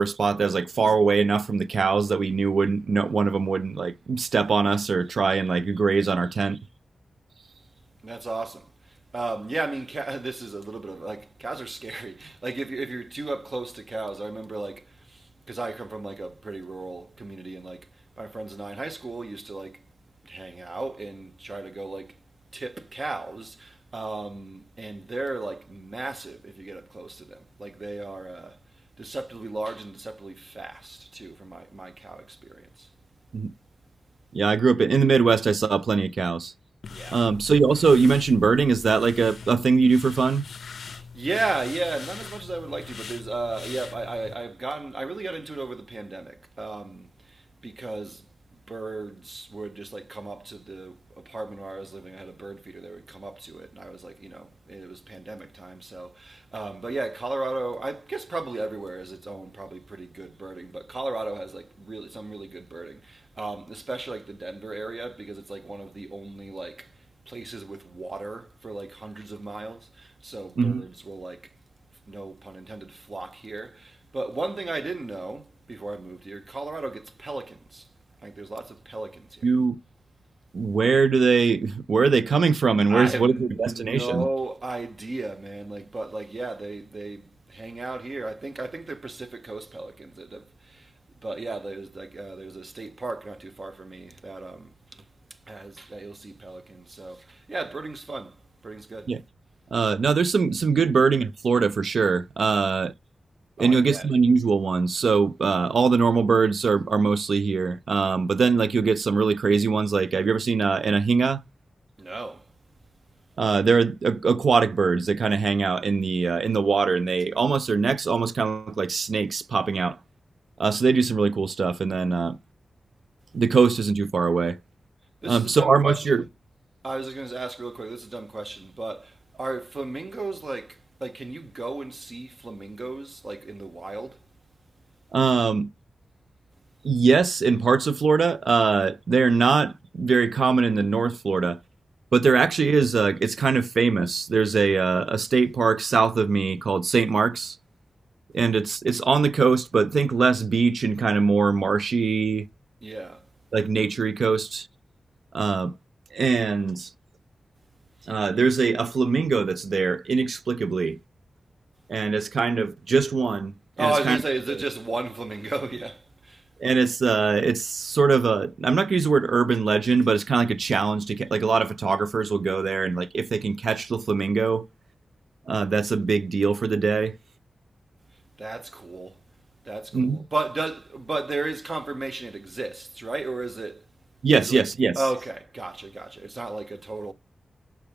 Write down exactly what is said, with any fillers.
a spot that was like far away enough from the cows that we knew wouldn't no, one of them wouldn't like step on us or try and like graze on our tent. That's awesome. Um, yeah, I mean, cow, this is a little bit of like cows are scary. Like if you're, if you're too up close to cows, I remember like because I come from like a pretty rural community, and like my friends and I in high school used to like hang out and try to go like tip cows, um, and they're like massive if you get up close to them. Like they are. Uh, Deceptively large and deceptively fast too, from my, my cow experience. Yeah, I grew up in, in the Midwest. I saw plenty of cows. Yeah. Um, so you also you mentioned birding. Is that like a, a thing that you do for fun? Yeah, yeah, not as much as I would like to, but there's uh, yeah, I, I I've gotten I really got into it over the pandemic um, because birds would just like come up to the apartment where I was living. I had a bird feeder. They would come up to it, and I was like, you know, it was pandemic time, so. Um, but yeah, Colorado, I guess probably everywhere has its own probably pretty good birding, but Colorado has like really some really good birding, um, especially like the Denver area because it's like one of the only like places with water for like hundreds of miles. So mm-hmm. birds will like, no pun intended, flock here. But one thing I didn't know before I moved here, Colorado gets pelicans. Like there's lots of pelicans here. You, where do they? Where are they coming from? And where's what is their destination? No idea, man. Like, but like, yeah, they they hang out here. I think I think they're Pacific Coast pelicans. That have, but yeah, there's like uh, there's a state park not too far from me that um has that you'll see pelicans. So yeah, birding's fun. Birding's good. Yeah. Uh, no, there's some some good birding in Florida for sure. Uh, And you'll get some unusual ones. So uh, all the normal birds are, are mostly here. Um, but then like you'll get some really crazy ones. Like have you ever seen uh, an ahinga? No. Uh, they're aquatic birds that kind of hang out in the uh, in the water, and they almost their necks almost kind of look like snakes popping out. Uh, so they do some really cool stuff. And then uh, the coast isn't too far away. Um, so are most your I was just going to ask real quick. This is a dumb question, but are flamingos like? Like, can you go and see flamingos, like, in the wild? Um, yes, in parts of Florida. Uh, they're not very common in the North Florida. But there actually is, uh, it's kind of famous. There's a uh, a state park south of me called Saint Mark's. And it's it's on the coast, but think less beach and kind of more marshy, yeah, like nature-y coast. Uh, and... Uh, there's a, a flamingo that's there inexplicably, and it's kind of just one. Oh, I was going to say, is it just one flamingo? Yeah. And it's uh, it's sort of a, I'm not going to use the word urban legend, but it's kind of like a challenge to, like a lot of photographers will go there, and like if they can catch the flamingo, uh, that's a big deal for the day. That's cool. That's cool. Mm-hmm. But does but there is confirmation it exists, right? Or is it? Yes, is yes, it, yes. Okay, gotcha, gotcha. It's not like a total...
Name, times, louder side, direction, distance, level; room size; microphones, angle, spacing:
voice 1, 0.0-6.6 33.3-33.5 34.3-36.5 37.1-40.5 70.6-70.9 79.4-79.8 80.5-84.3 99.1-99.2 99.7-102.9 103.6-111.4 113.4-120.0 120.6-122.4 123.3-124.6 125.2-126.2 135.1-135.7 136.8-141.6 142.1-147.6 148.3-152.5 153.5-154.7 155.3-155.7 156.1-156.9 158.1-161.0 161.9-163.5 163.8-164.2 164.5-164.6 166.6-174.7 175.5-177.2 179.9-180.2 184.2-185.0, right 5 dB, 70° right, 0.3 m, -22 dB
voice 2, 8.0-8.7 9.1-14.8 15.1-15.2 15.5-17.9 18.2-19.8 20.2-22.1 22.5-28.6 29.0-32.9 36.9-37.2 40.9-47.1 47.6-48.2 48.7-66.9 67.3-71.4 72.1-77.8 78.2-79.5 82.9-90.9 91.2-94.7 95.5-98.3 98.6-99.1 103.6-104.1 112.0-112.4 125.2-126.3 126.8-134.2 152.8-153.2 163.8-166.4 178.4-179.1 179.6-183.8 184.3-184.7 184.9-187.1, right 3 dB, 40° right, 0.8 m, -34 dB
sound 1, 36.8-44.3, left 5 dB, 85° left, 0.4 m, -41 dB
5.8 x 5.7 x 3.4 m
wide cardioid pair, 145°, 0 cm